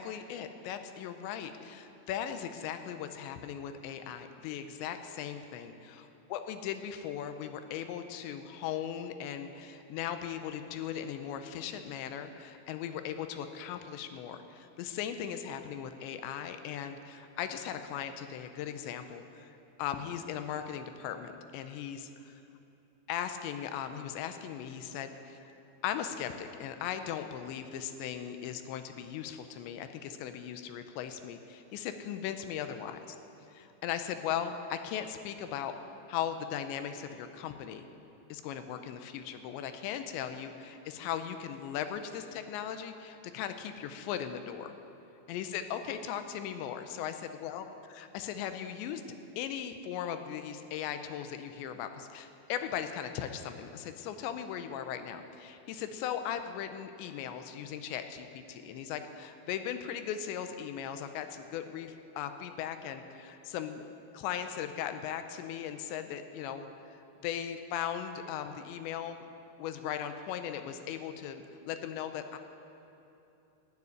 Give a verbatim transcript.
exactly it. That's you're right. That is exactly what's happening with A I, the exact same thing. What we did before, we were able to hone and now be able to do it in a more efficient manner, and we were able to accomplish more. The same thing is happening with A I, and I just had a client today, a good example. Um, he's in a marketing department, and he's asking, um, he was asking me, he said, I'm a skeptic and I don't believe this thing is going to be useful to me. I think it's going to be used to replace me. He said, convince me otherwise. And I said, well, I can't speak about how the dynamics of your company is going to work in the future. But what I can tell you is how you can leverage this technology to kind of keep your foot in the door. And he said, okay, talk to me more. So I said, well, I said, have you used any form of these A I tools that you hear about? Because everybody's kind of touched something. I said, so tell me where you are right now. He said, so I've written emails using Chat G P T. And he's like, they've been pretty good sales emails. I've got some good re- uh, feedback and some clients that have gotten back to me and said that, you know, they found um, the email was right on point and it was able to let them know that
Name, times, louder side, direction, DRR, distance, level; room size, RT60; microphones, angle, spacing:
voice 1, 0.0-19.5 19.8-22.4 23.1-25.4 25.8-33.2 33.5-35.7 36.1-37.9 38.3-44.7 45.3-47.6 48.1-49.0 49.4-63.8 64.1-66.7 66.9-69.2 69.6-72.4, left 9 dB, 85° left, 8 dB, 2.9 m, -38 dB
12.5 x 9.5 x 9.5 m, 2.9 s
omnidirectional pair, 5.3 m